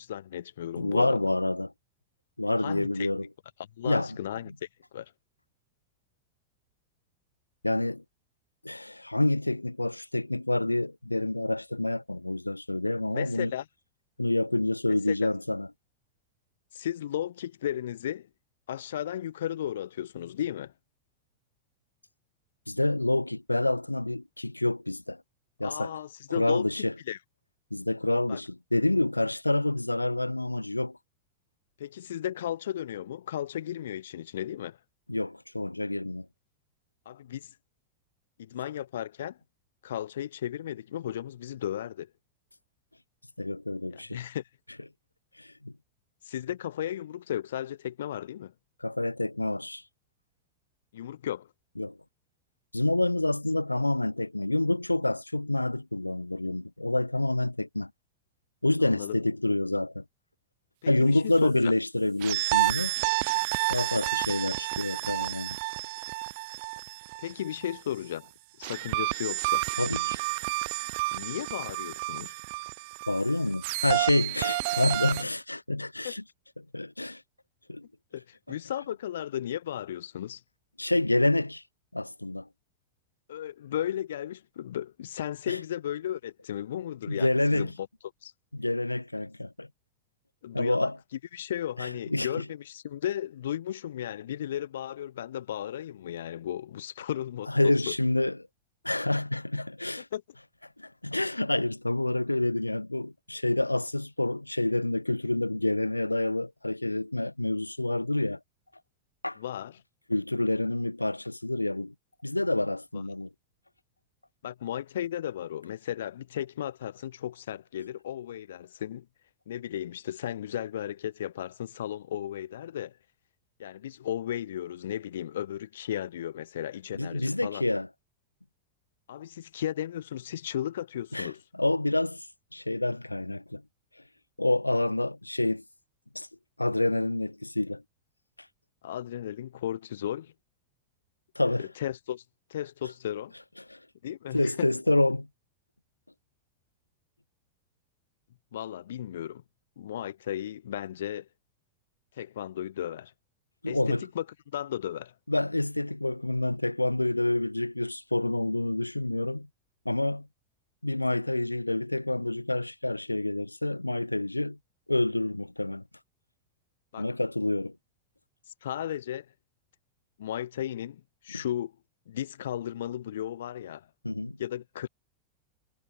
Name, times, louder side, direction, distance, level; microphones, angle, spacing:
voice 1, 0.0-1.3 2.6-3.1 3.8-4.5 4.9-5.1 13.1-13.6 14.9-15.1 16.7-18.3 18.7-20.7 25.6-27.2 28.3-28.4 31.8-34.8 37.0-37.5 38.4-39.4 39.8-42.1 43.9-44.4 46.2-48.5 50.9-51.5 58.8-59.2 60.8-61.5 67.2-68.3 68.6-69.7 71.1-72.3 76.0-76.1 78.1-80.4 83.3-87.9 88.2-88.3 90.4-90.9 91.3-97.9 100.0-100.2 109.4-109.8 114.4-119.1 119.5-123.0 123.6-127.6 129.1-131.4 138.8-140.3 141.6-142.2 142.5-143.3 144.0-144.7 148.5-149.4 149.8-151.3 152.2-153.1 153.7-154.2 154.5-155.1 166.9-167.1 168.6-169.3 170.2-171.7 172.1-173.9 174.4-174.9, left 11 dB, 60° left, 1.1 m, -35 dB
voice 2, 0.8-1.7 2.4-3.3 3.8-4.2 7.6-8.0 8.6-13.5 14.2-15.7 22.7-25.2 25.6-25.9 26.3-26.9 27.7-31.0 35.1-36.2 43.4-44.2 45.4-45.7 48.8-49.8 51.8-52.0 52.7-57.9 58.6-60.0 60.9-62.9 63.7-65.6 69.8-70.2 73.1-76.2 76.6-77.2 77.7-77.8 78.5-78.6 80.8-81.6 81.9-82.5 85.5-85.6 87.1-87.7 88.5-89.7 90.5-91.0 91.8-92.4 97.5-98.4 98.8-100.1 100.8-108.4 109.2-109.4 110.1-111.9 112.2-113.3 126.9-127.9 131.1-132.3 132.5-133.6 134.4-135.6 136.1-136.3 136.6-137.8 141.3-141.7 143.7-143.8 144.3-145.3 153.6-154.0 155.3-159.5 159.8-160.3 160.8-164.6 164.9-165.8 167.0-167.7 171.3-171.4 174.0-174.4, left 2 dB, 85° left, 1.6 m, -28 dB
sound 1, 62.2-67.8 68.6-75.2, right 24 dB, 50° right, 1.1 m, -30 dB
figure-of-eight pair, 90°, 0 cm